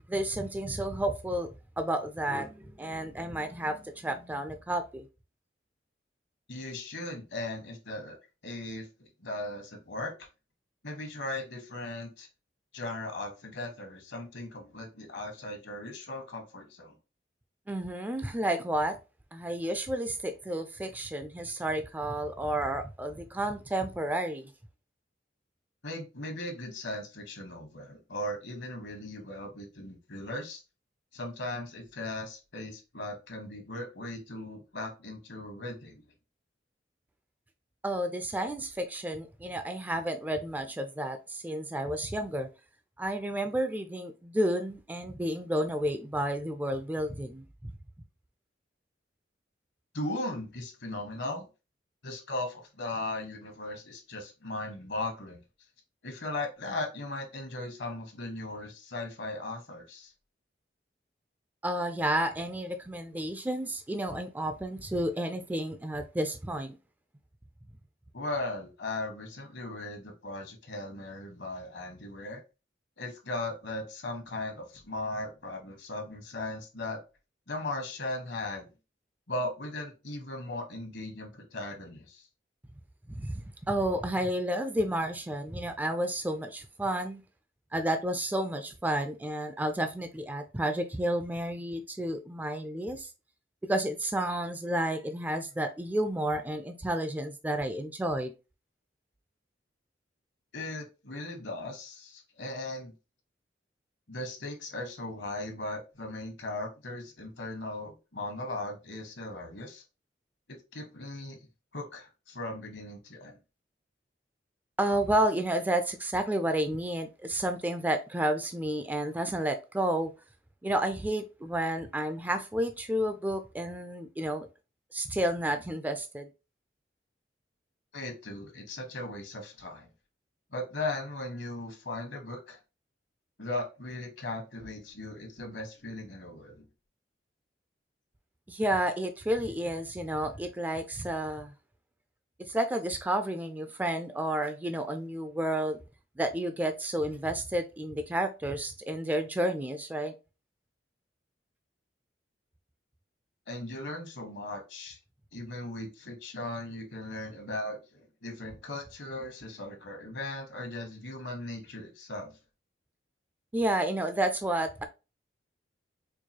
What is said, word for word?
There's something so hopeful about that, and I might have to track down a copy. You should, and if the if it doesn't work, maybe try a different genre altogether, something completely outside your usual comfort zone. Mm-hmm. Like what? I usually stick to fiction, historical, or uh, the contemporary. Like maybe a good science fiction novel, or even really well-written thrillers. Sometimes a fast-paced plot can be great way to plug into reading. Oh, the science fiction. You know, I haven't read much of that since I was younger. I remember reading Dune and being blown away by the world building. Dune is phenomenal. The scope of the universe is just mind-boggling. If you like that, you might enjoy some of the newer sci-fi authors. Uh, yeah, any recommendations? You know, I'm open to anything at this point. Well, I recently read The Project Hail Mary by Andy Weir. It's got that some kind of smart problem-solving sense that The Martian had, but with an even more engaging protagonist. Oh, I love The Martian. You know, I was so much fun. Uh, that was so much fun, and I'll definitely add Project Hail Mary to my list because it sounds like it has that humor and intelligence that I enjoyed. It really does, and the stakes are so high, but the main character's internal monologue is hilarious. It kept me hooked from beginning to end. Uh, well, you know, that's exactly what I need. Something that grabs me and doesn't let go. You know, I hate when I'm halfway through a book and, you know, still not invested. Me too. It's such a waste of time. But then when you find a book that really captivates you, it's the best feeling in the world. Yeah, it really is. You know, it likes, uh, it's like a discovering a new friend or, you know, a new world that you get so invested in the characters and their journeys, right? And you learn so much. Even with fiction, you can learn about different cultures, historical events, or just human nature itself. Yeah, you know, that's what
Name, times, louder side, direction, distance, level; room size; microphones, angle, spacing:
voice 1, 0.1-1.5 1.8-5.1 17.7-19.0 19.3-24.5 37.8-42.5 43.0-47.7 61.6-66.8 83.1-87.2 87.7-93.1 93.7-98.3 114.8-120.1 120.6-124.5 124.9-126.3 138.5-141.5 142.4-145.8 146.2-150.1 163.5-164.9, right 1 dB, 10° right, 0.3 m, -31 dB
voice 2, 6.5-8.2 8.4-10.1 10.8-12.3 12.7-17.0 25.8-30.6 31.1-36.0 49.9-51.5 52.0-55.4 56.0-60.1 68.1-72.4 73.0-77.0 77.5-78.7 79.3-82.3 100.5-102.9 104.1-109.8 110.5-111.4 111.7-113.4 127.9-129.9 130.5-132.6 133.4-136.6 153.5-155.0 155.3-162.3, left 2 dB, 75° left, 1.1 m, -38 dB
4.5 x 2.3 x 2.8 m
head